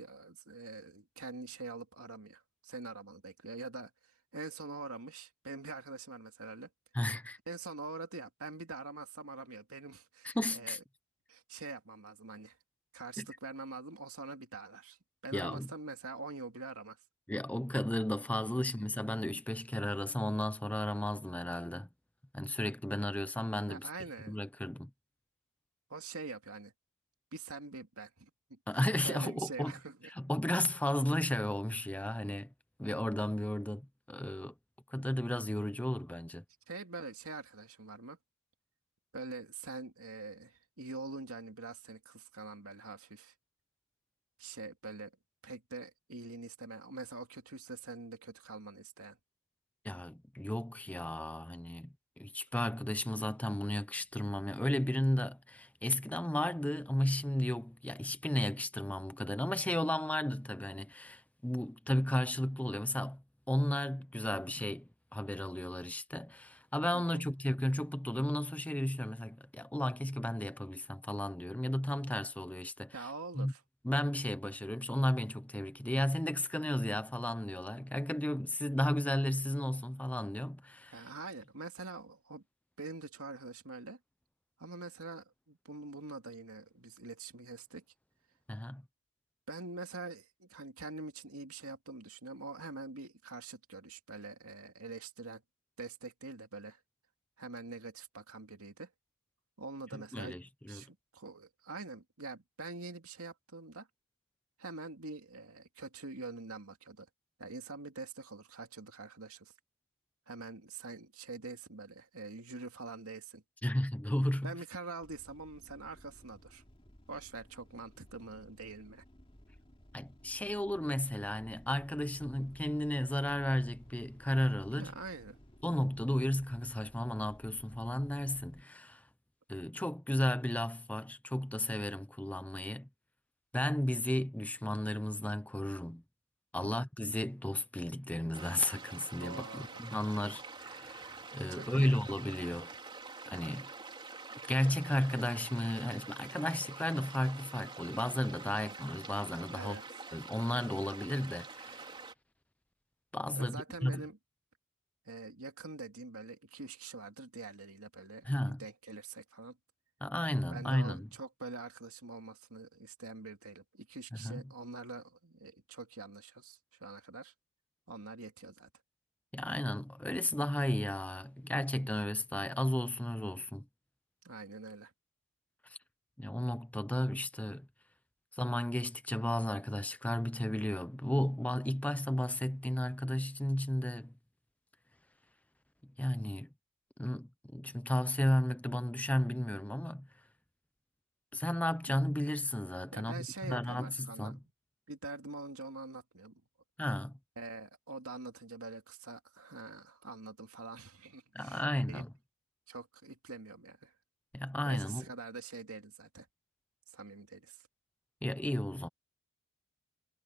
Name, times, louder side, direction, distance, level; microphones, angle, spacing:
voice 1, 0.0-3.9 4.3-6.7 7.5-10.8 11.3-12.6 12.9-15.0 15.2-17.0 18.8-18.9 23.7-24.4 25.9-26.7 27.3-28.6 29.0-30.1 36.7-38.2 39.1-43.3 44.4-45.1 45.4-49.2 66.9-67.3 72.9-73.6 80.9-82.4 82.8-84.0 84.6-87.8 89.5-95.4 95.8-96.8 97.4-98.9 99.6-100.4 100.6-103.9 104.6-107.1 107.4-109.5 110.3-113.4 114.4-116.6 117.1-119.0 124.8-125.4 136.6-136.9 139.2-139.8 141.5-141.9 149.5-150.0 153.4-154.2 155.0-158.3 158.6-159.6 160.5-167.3 167.9-168.7 174.2-174.9 192.9-194.4 194.9-196.4 197.4-202.0 202.7-203.9 204.6-206.3 206.9-207.6, right 3 dB, 80° right, 2.4 m, -45 dB
voice 2, 6.9-7.4 10.2-10.8 13.2-13.3 15.3-15.7 17.3-21.9 22.3-23.9 24.3-24.9 28.7-29.7 30.2-32.5 32.8-34.5 34.9-36.4 49.8-72.9 73.4-73.5 73.8-81.1 88.5-88.8 100.1-100.8 113.6-114.5 119.9-124.9 125.6-129.0 129.5-132.9 133.5-136.0 136.5-142.7 143.3-143.7 144.5-149.8 150.1-151.9 153.1-154.0 158.2-158.6 160.0-161.1 164.2-164.4 169.3-173.6 175.6-175.8 176.2-177.7 178.3-184.1 186.0-186.5 187.0-190.1 191.3-194.4 196.8-197.1 201.3-202.1 204.3-205.0 208.2-208.9, left 1 dB, 5° left, 0.6 m, -34 dB
sound 1, 115.0-128.6, equal, 25° left, 3.1 m, -58 dB
sound 2, 138.3-152.1, right 4 dB, 20° right, 4.3 m, -47 dB
head